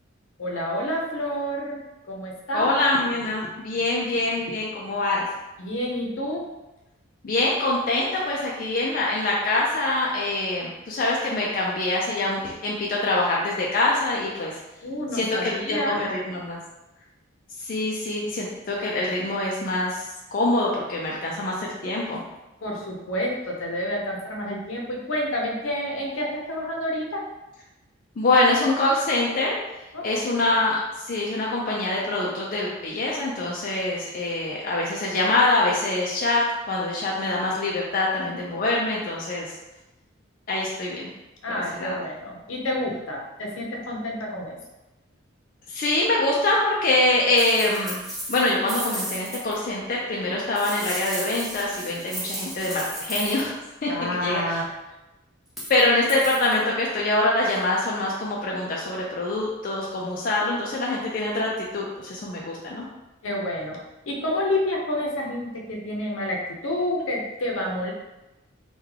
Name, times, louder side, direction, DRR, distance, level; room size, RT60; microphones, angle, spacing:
voice 1, 0.4-2.8 5.6-6.5 14.8-16.0 22.6-27.3 29.9-30.2 41.4-44.6 53.9-54.6 63.2-63.8 64.1-67.9, left 1 dB, 75° left, 0 dB, 0.7 m, -29 dB
voice 2, 2.5-5.3 7.2-14.5 15.1-16.6 17.6-22.2 28.2-29.6 30.0-30.8 31.0-39.5 40.5-41.1 41.8-42.0 45.7-48.0 48.3-53.5 53.8-54.6 55.7-62.9, left 2 dB, 40° left, -3 dB, 0.4 m, -24 dB
sound 1, 47.4-49.6 50.5-53.4 55.5-55.8 56.1-56.6 57.4-57.6, right 1 dB, ahead, 0.6 m, -34 dB
3.2 x 2.3 x 3.5 m, 1.0 s
head